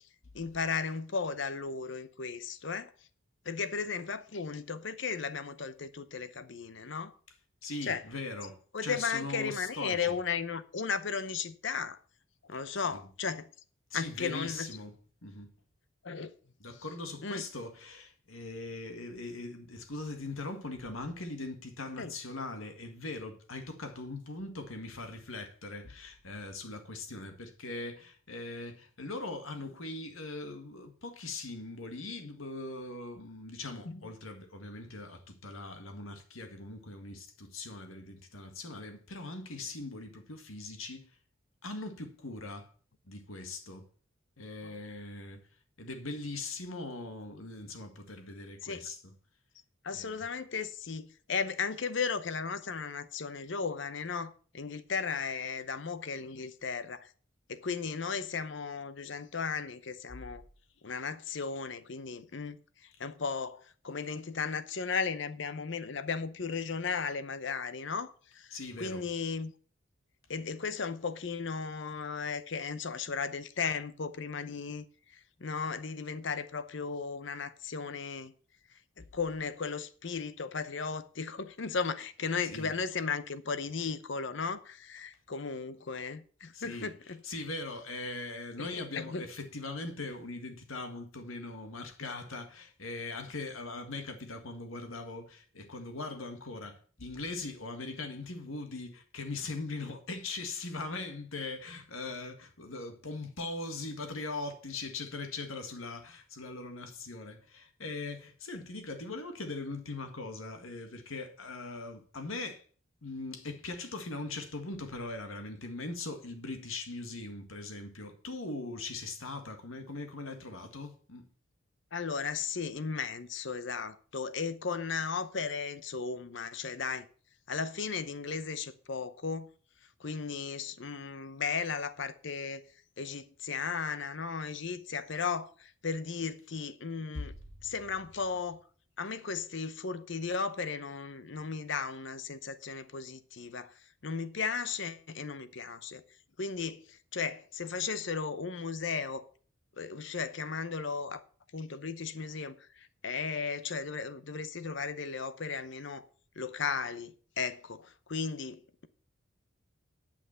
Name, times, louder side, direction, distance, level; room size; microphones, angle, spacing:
voice 1, 0.3-2.9 3.5-7.1 7.8-8.0 8.7-12.0 12.5-13.5 13.9-14.7 16.0-16.3 17.2-17.4 22.0-22.1 33.9-34.0 44.6-44.8 48.6-48.8 49.8-57.1 57.5-60.4 60.8-62.6 63.0-68.5 68.8-69.5 70.3-74.8 75.1-78.3 79.0-87.2 88.6-89.3 121.9-127.1 127.5-129.5 130.0-132.6 133.0-137.3 137.6-138.6 139.0-143.7 144.0-146.0 146.4-149.2 149.8-151.2 151.5-156.0 156.4-158.9, left 5 dB, 60° left, 0.7 m, -35 dB
voice 2, 7.6-10.2 12.7-13.0 13.9-14.9 15.2-15.5 16.6-41.1 41.6-42.7 43.1-43.9 44.4-45.4 45.8-49.1 49.9-50.2 68.5-69.1 82.4-82.7 86.5-86.9 87.2-112.6 113.0-121.3 137.1-137.3, left 3 dB, 85° left, 1.8 m, -40 dB
10.0 x 5.9 x 6.8 m
head